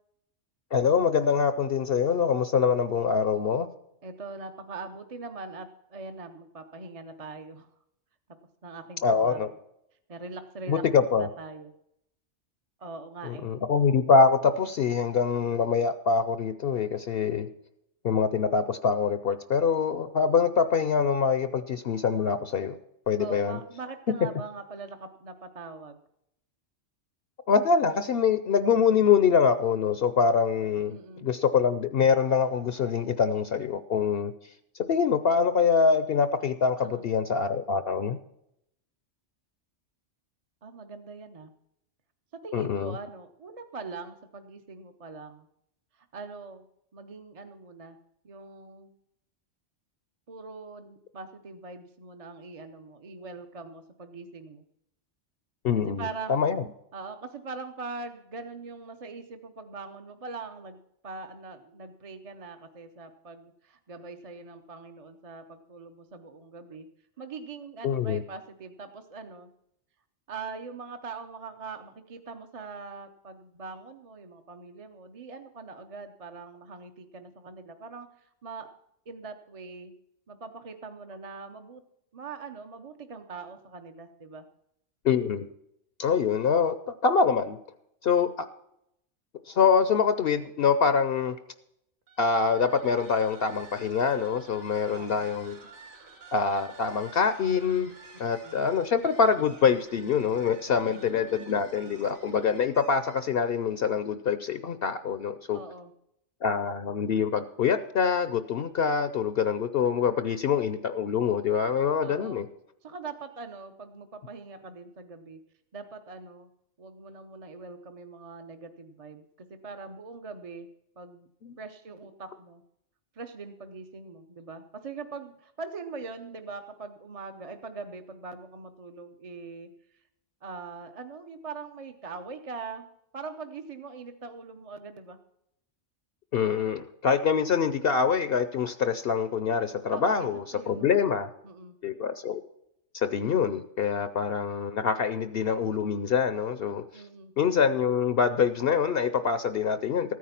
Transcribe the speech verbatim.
Hello, magandang hapon din sa'yo 'no, kamusta naman ang buong araw mo? Eto napakabuti naman at ayan na magpapahinga na tayo. Tapos ng aking Oo 'no, trabaho. Re-relax-relax buti ka pa. muna tayo. Oo nga, eh. Mm, ako hindi pa ako tapos, eh, hanggang mamaya pa ako rito, eh, kasi may mga tinatapos pa akong reports. Pero habang nagpapahinga 'no, makikipagtsismisan muna ako sa'yo, puwede ba Oo, ba 'yun? bakit ka nga ba nga pala naka napatawag? Wala lang, kasi may nagmumuni-muni lang ako 'no, so parang Mm. gusto ko lang di meron lang akong gusto ding itanong sa'yo kung sa tingin mo paano kaya ipinapakita ang Ano? kabutihan sa araw-araw 'no? Ah, maganda 'yan, ah. Sa tingin ko Mm, ano, una pa lang sa paggising mo pa lang, ano, maging ano muna, yung puro positive vibes muna ang i-ano mo, i-welcome mo sa paggising mo. Kasi mm, parang tama 'yan. oo, kasi parang 'pag gano'n yung nasa isip mo pagbangon mo palang nagpa na nag-pray ka na kasi sa paggabay sa'yo ng Panginoon sa pagtulog mo sa buong gabi, magiging ano ka, Mm, eh, positive tapos ano, ah, yung mga taong makaka makikita mo sa pagbangon mo, yung mga pamilya mo, 'di ano ka na agad, parang nakangiti ka na sa kanila. Parang ma in that way, mapapakita mo na na mabut maano, mabuti kang tao sa kanila, 'di ba? mm. Ayun, oo, ta tama naman. So, ah, so sa makatuwid 'no, parang, ah, dapat meron tayong tamang pahinga 'no, so meron Oo. tayong, ah, tamang kain at ano, siyempre para good vibes din 'yun 'no, sa Mm. mentalidad natin 'di ba? Kumbaga naipapasa kasi natin minsan ang good vibes sa ibang tao 'no, so, Oo. ah, hindi yung 'pag puyat ka, gutom ka, tulog ka ng gutom, paggising mo init ang ulo mo 'di ba, may mga gano'n, Oo. eh. Tsaka dapat ano, 'pag magpapahinga ka din sa gabi, dapat ano, 'wag mo na munang i-welcome yung mga negative vibes. Kasi para buong gabi 'pag fresh yung utak mo, fresh din paggising mo, 'di ba? Kasi kapag pansin mo yon 'di ba, kapag umaga ay 'pag gabi, 'pag bago ka matulog, eh, ah, ano, yung parang may kaaway ka, parang paggising mo ang init ng ulo mo agad, 'di ba? Mm, kahit nga minsan hindi kaaway, kahit yung stress lang kunyari sa Oo, isa trabaho, pa sa yun. problema, Mm. 'di ba? So, isa din yun, kaya parang nakakainit din ang ulo minsan 'no? So, Mm. minsan yung bad vibes na yun naipapasa din natin yun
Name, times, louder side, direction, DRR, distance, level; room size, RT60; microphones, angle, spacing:
voice 1, 0.7-3.7 9.0-9.5 10.7-11.3 13.2-17.5 18.0-22.8 23.1-23.6 27.5-34.3 34.9-38.2 42.5-42.9 55.6-56.6 67.8-68.2 85.0-85.5 86.0-87.6 88.0-88.5 89.5-91.4 92.2-95.6 96.3-97.9 98.2-105.6 106.4-112.5 121.4-121.5 136.3-141.3 141.8-142.4 142.9-147.0 147.4-150.1, left 6 dB, 60° left, 12 dB, 0.8 m, -25 dB
voice 2, 4.0-7.7 8.6-9.4 10.1-10.8 11.1-11.7 12.8-13.5 23.2-26.0 30.9-31.3 36.8-37.0 40.6-41.5 42.4-45.5 45.9-46.6 46.9-48.0 48.2-48.9 50.3-54.7 55.8-56.4 56.9-66.9 67.2-69.5 70.3-78.7 79.1-79.9 80.3-81.8 82.1-84.5 94.9-95.3 98.4-98.6 100.7-101.0 105.5-105.9 112.0-112.5 112.8-115.4 115.7-116.5 116.8-120.7 121.0-121.3 121.6-122.6 123.1-129.7 130.4-132.9 133.1-135.2 139.9-141.1 141.4-141.8 146.9-147.3, right 4 dB, 35° right, 6 dB, 0.7 m, -42 dB
sound 1, 92.0-103.4, right 4 dB, 60° right, 2.1 m, -51 dB
14.0 x 9.5 x 5.8 m, 0.79 s
omnidirectional pair, 1.3 m